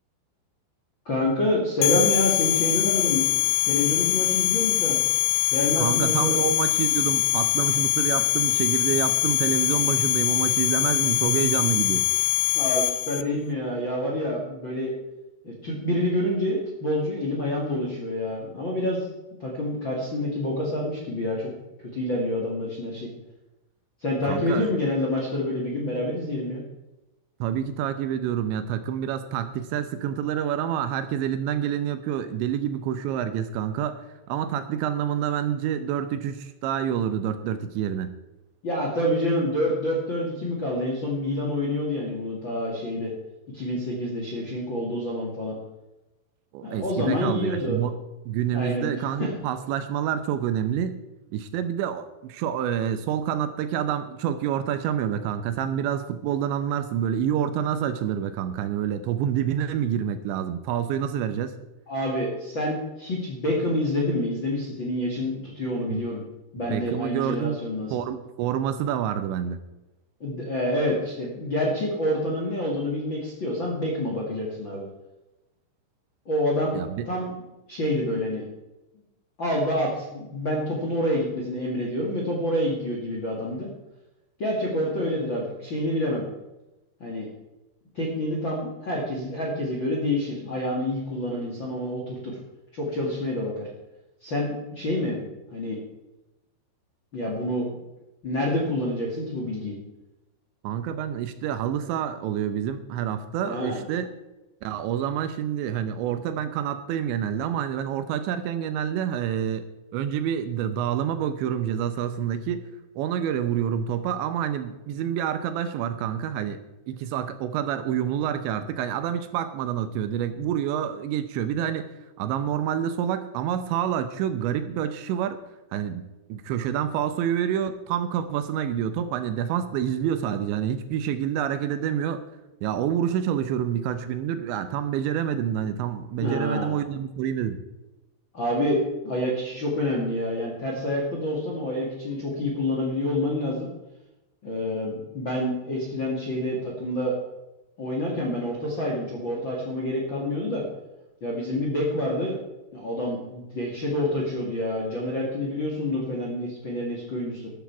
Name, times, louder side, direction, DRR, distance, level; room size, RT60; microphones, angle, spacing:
voice 1, 1.1-3.3 3.6-5.0 5.5-6.4 12.5-14.9 15.4-19.1 19.4-21.5 21.8-23.1 24.0-26.6 38.6-43.1 43.5-45.6 46.6-47.9 48.5-49.3 61.9-66.2 66.5-67.9 70.2-74.8 76.3-76.8 77.1-77.3 77.7-78.4 79.4-83.7 84.4-86.2 87.0-87.3 87.9-92.4 92.7-93.7 94.2-95.2 95.5-95.8 97.1-97.7 98.2-99.7 103.4-103.8 136.2-136.8 138.3-143.7 144.4-147.2 147.8-150.6 151.2-152.4 152.7-157.5, left 1 dB, 40° left, -2 dB, 1.7 m, -27 dB
sound 1, 1.8-13.2, left 17 dB, 90° left, 2.4 m, -23 dB
voice 2, 5.8-12.1 24.2-24.7 27.4-34.0 34.3-38.2 46.5-48.0 48.3-51.0 51.3-61.6 65.9-66.1 66.7-67.6 67.9-69.6 76.7-77.1 100.6-104.1 104.6-109.6 109.9-112.7 113.0-116.6 116.9-121.9 122.2-125.4 125.7-126.0 126.3-132.2 132.6-137.6, right 9 dB, 80° right, 10 dB, 3.0 m, -27 dB
13.0 x 11.5 x 4.6 m, 0.99 s
omnidirectional pair, 5.5 m